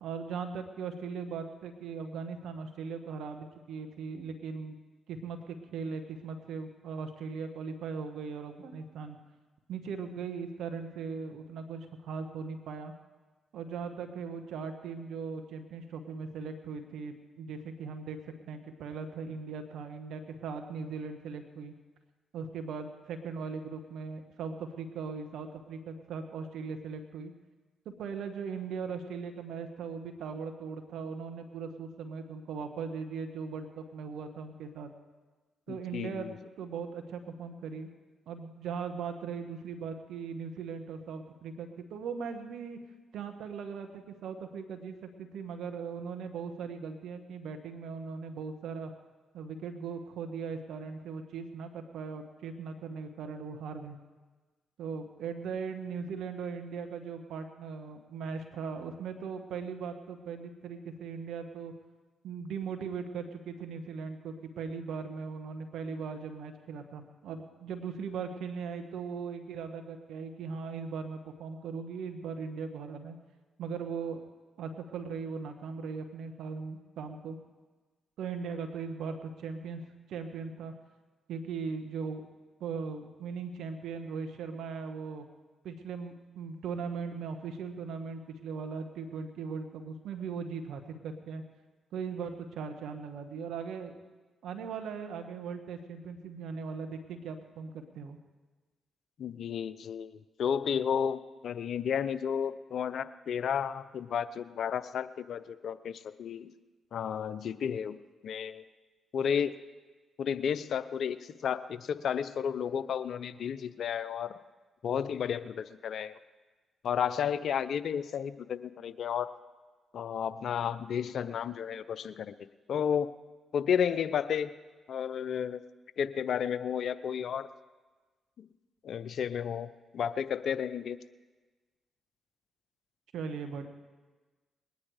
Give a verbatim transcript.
और जहाँ तक कि ऑस्ट्रेलिया की बात है कि अफगानिस्तान ऑस्ट्रेलिया को हरा भी चुकी थी, लेकिन किस्मत के खेल है, किस्मत से ऑस्ट्रेलिया क्वालिफाई हो गई और अफगानिस्तान नीचे रुक गई। इस कारण से उतना कुछ खास हो नहीं पाया। और जहाँ तक है वो चार टीम जो चैंपियंस ट्रॉफी में सेलेक्ट हुई थी, जैसे कि हम देख सकते हैं कि पहला था इंडिया था, इंडिया के साथ न्यूजीलैंड सेलेक्ट हुई। उसके बाद सेकंड वाले ग्रुप में साउथ अफ्रीका हुई, साउथ अफ्रीका के साथ ऑस्ट्रेलिया सेलेक्ट हुई। तो पहला जो इंडिया और ऑस्ट्रेलिया का मैच था वो भी ताबड़तोड़ था, उन्होंने पूरा सूर समेत उनको वापस दे दिया जो वर्ल्ड कप में हुआ था उनके साथ। तो जी इंडिया जी। तो बहुत अच्छा परफॉर्म करी। और जहाँ बात रही दूसरी बात की न्यूजीलैंड और साउथ अफ्रीका की, तो वो मैच भी जहाँ तक लग रहा था कि साउथ अफ्रीका जीत सकती थी, मगर उन्होंने बहुत सारी गलतियां की बैटिंग में, उन्होंने बहुत सारा विकेट गो खो दिया, इस कारण से वो चेस ना कर पाए और चेस ना करने के कारण वो हार गए। तो एट द एंड न्यूजीलैंड और इंडिया का जो पार्टनर मैच था उसमें तो पहली बात तो पहली तरीके से इंडिया तो डिमोटिवेट कर चुकी थी न्यूजीलैंड को कि पहली बार में उन्होंने पहली बार जब मैच खेला था, और जब दूसरी बार खेलने आई तो वो एक इरादा करके आई कि हाँ इस बार मैं परफॉर्म करूंगी, इस बार इंडिया को हराना है। मगर वो असफल रही, वो नाकाम रही अपने काम काम को। तो इंडिया का तो इस बार तो चैंपियंस चैंपियन था, क्योंकि जो विनिंग चैंपियन रोहित शर्मा है वो पिछले टूर्नामेंट में, ऑफिशियल टूर्नामेंट पिछले वाला टी ट्वेंटी वर्ल्ड कप, उसमें भी वो जीत हासिल करके हैं। तो इस बार तो चार चांद लगा दिए, और आगे आने वाला है, आगे वर्ल्ड टेस्ट चैंपियनशिप भी आने वाला है, देखते हैं क्या परफॉर्म करते हो। जी जी। जो भी हो, पर इंडिया ने जो दो हज़ार तेरह के बाद जो बारह साल के बाद जो ट्रॉफी ट्रॉफी जीती है, उसमें पूरे पूरे देश का, पूरे एक सौ एक सौ चालीस करोड़ लोगों का उन्होंने दिल जीत लिया है और बहुत ही बढ़िया प्रदर्शन कर रहे हैं। और आशा है कि आगे भी ऐसा ही प्रदर्शन करेंगे और अ, अपना देश का नाम जो है रोशन करेंगे। तो होती रहेंगी बातें, और क्रिकेट के बारे में हो या कोई और अ, विषय में हो, बातें करते रहेंगे। चलिए बट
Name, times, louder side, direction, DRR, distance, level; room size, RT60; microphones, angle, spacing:
voice 1, 0.0-4.8 5.1-9.2 9.7-12.9 13.5-21.7 22.3-27.3 28.0-34.9 35.7-37.9 38.3-42.8 43.1-48.9 49.3-54.0 54.8-61.7 62.2-73.2 73.6-74.2 74.6-77.4 78.2-80.7 81.3-82.2 82.6-85.2 85.6-91.4 91.9-93.9 94.4-98.2 133.1-133.7, right 5 dB, 75° right, 6 dB, 1.4 m, -39 dB
voice 2, 35.7-36.3 99.2-106.5 106.9-108.0 108.2-108.6 109.1-109.5 110.2-114.4 114.8-116.2 116.8-119.3 119.9-122.4 122.7-123.1 123.5-124.5 124.9-125.6 126.0-127.5 128.4-128.5 128.8-129.7 129.9-131.0, left 8 dB, 65° left, 14 dB, 0.6 m, -32 dB
20.5 x 9.6 x 4.9 m, 1.3 s
hypercardioid pair, 45°, 0 cm